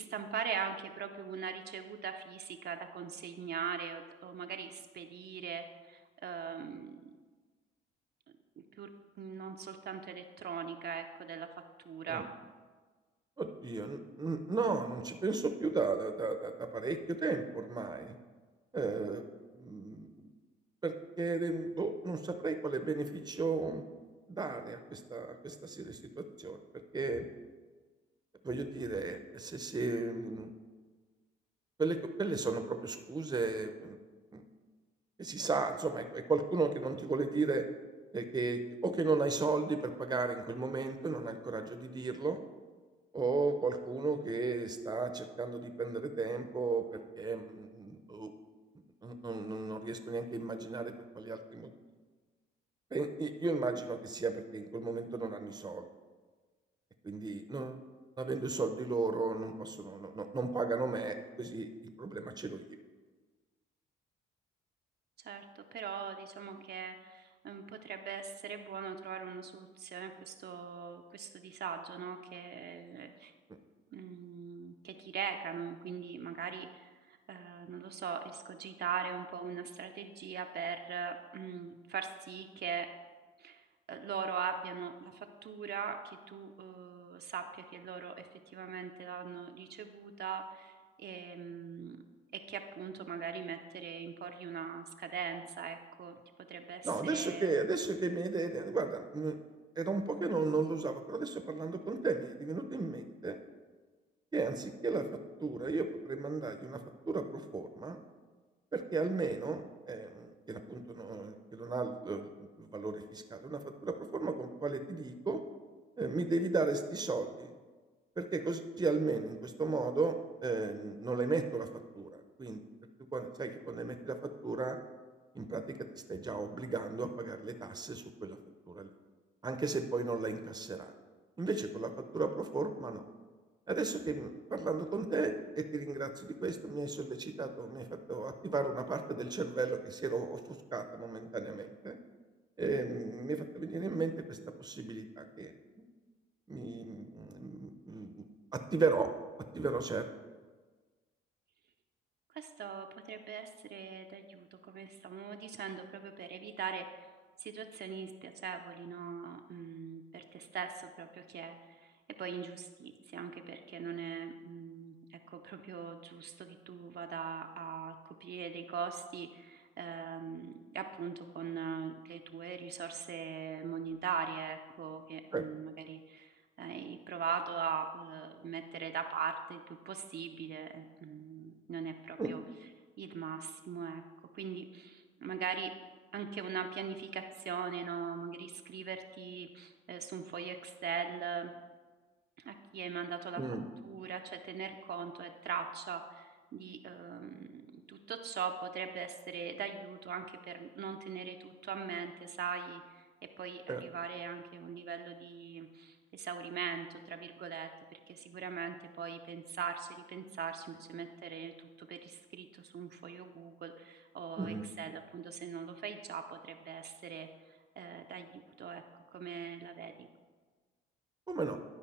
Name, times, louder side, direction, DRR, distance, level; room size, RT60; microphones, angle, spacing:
voice 1, 0.0-7.0 8.6-8.9 9.2-11.5 11.8-12.3 65.2-73.3 73.9-82.9 83.4-92.0 92.5-96.2 96.5-97.6 152.3-157.1 157.4-161.9 162.2-182.4 183.0-184.0 184.3-185.7 186.1-191.5 192.4-193.4 193.8-197.6 197.9-203.1 203.4-207.7 208.1-217.3 217.8-218.8 219.1-220.1, right 7 dB, 55° right, 4 dB, 0.6 m, -41 dB
voice 2, 13.4-18.2 18.7-19.3 19.5-20.1 20.8-23.8 24.3-26.6 26.9-27.2 28.4-30.5 31.8-34.0 34.3-34.4 35.2-37.6 38.1-42.4 43.1-48.3 49.0-51.7 52.9-55.9 57.0-57.8 58.2-61.7 62.0-62.6 96.8-99.4 99.8-103.4 104.3-108.0 108.7-115.4 116.0-117.5 118.2-120.1 120.4-121.7 121.9-122.6 123.1-124.8 125.3-128.4 128.7-128.9 129.4-130.9 131.4-133.0 133.7-142.0 142.6-145.5 146.5-148.3 148.7-149.1 149.5-150.1 175.3-175.4 182.2-182.3 193.4-193.6 203.7-203.8 214.4-214.7 221.3-221.6, right 3 dB, 20° right, 7 dB, 0.7 m, -35 dB
11.5 x 4.8 x 4.3 m, 1.4 s
cardioid pair, 90°, 20 cm